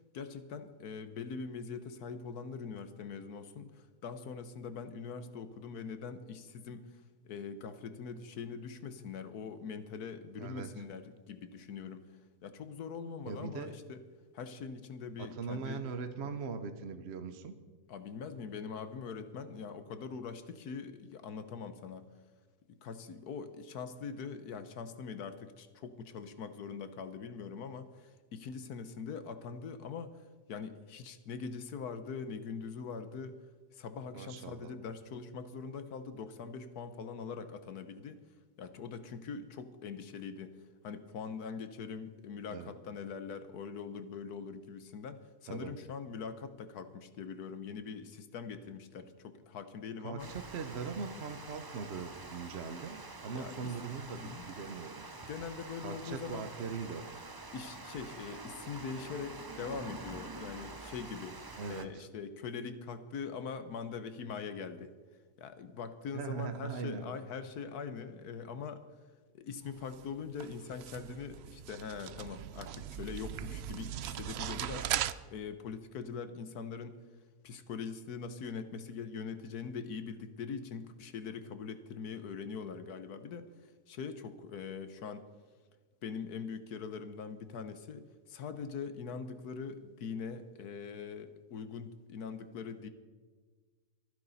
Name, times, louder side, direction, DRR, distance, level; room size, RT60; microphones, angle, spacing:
voice 1, 0.1-6.9 7.2-12.1 12.4-14.0 14.3-15.8 17.9-22.1 22.7-30.1 30.5-33.4 33.7-38.2 38.6-40.6 40.8-50.3 53.3-53.7 54.2-54.4 55.2-56.4 57.5-61.4 61.7-64.9 65.4-68.8 69.3-74.9 75.3-77.0 77.4-83.5 83.9-85.3 86.0-92.9, left 5 dB, 75° left, 11 dB, 1.4 m, -42 dB
voice 2, 10.4-10.7 13.2-13.8 15.2-17.5 34.1-34.7 42.5-42.8 45.5-45.7 50.0-55.0 55.8-57.1 61.5-62.0 66.1-67.1, right 5 dB, 50° right, 9 dB, 0.9 m, -40 dB
Water, 50.2-61.9, right 3 dB, 30° right, 0.4 m, -47 dB
sound 1, 69.7-75.1, right 11 dB, 80° right, 0.5 m, -39 dB
25.0 x 9.9 x 4.1 m, 1.4 s
omnidirectional pair, 1.7 m